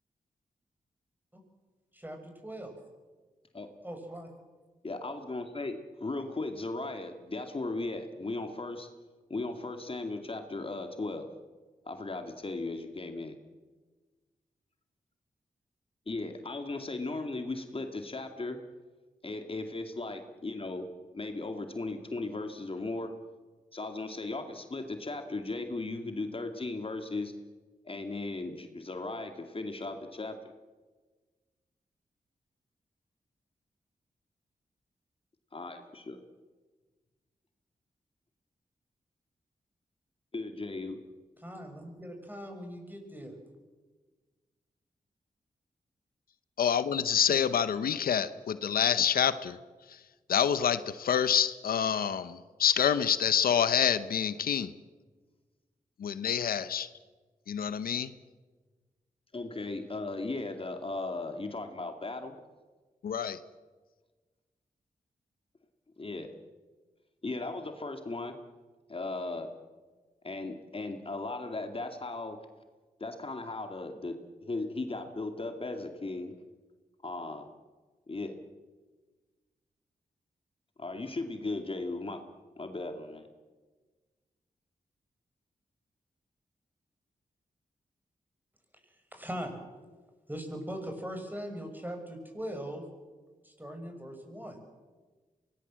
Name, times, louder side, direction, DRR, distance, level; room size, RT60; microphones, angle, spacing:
voice 1, 1.9-2.7 3.8-4.3 41.4-43.3 89.1-89.5 90.3-92.8 93.4-94.6, equal, 10° right, 4 dB, 6.3 m, -40 dB
voice 2, 4.8-8.9 9.3-11.3 11.9-13.3 16.1-18.6 19.2-20.9 21.1-23.1 23.7-27.3 27.9-30.4 35.5-36.2 40.3-41.0 59.3-62.3 66.0-66.3 67.2-68.3 68.9-69.5 70.2-72.4 73.0-74.1 74.4-76.3 77.0-77.5 78.1-78.4 80.8-82.2 82.6-83.3, left 2 dB, 40° left, 6 dB, 2.3 m, -37 dB
voice 3, 46.6-49.6 49.9-50.0 50.3-54.7 56.0-56.9 57.5-58.1 63.0-63.4, left 8 dB, 90° left, 13 dB, 0.8 m, -27 dB
24.0 x 19.0 x 7.6 m, 1.3 s
cardioid pair, 60°, 15 cm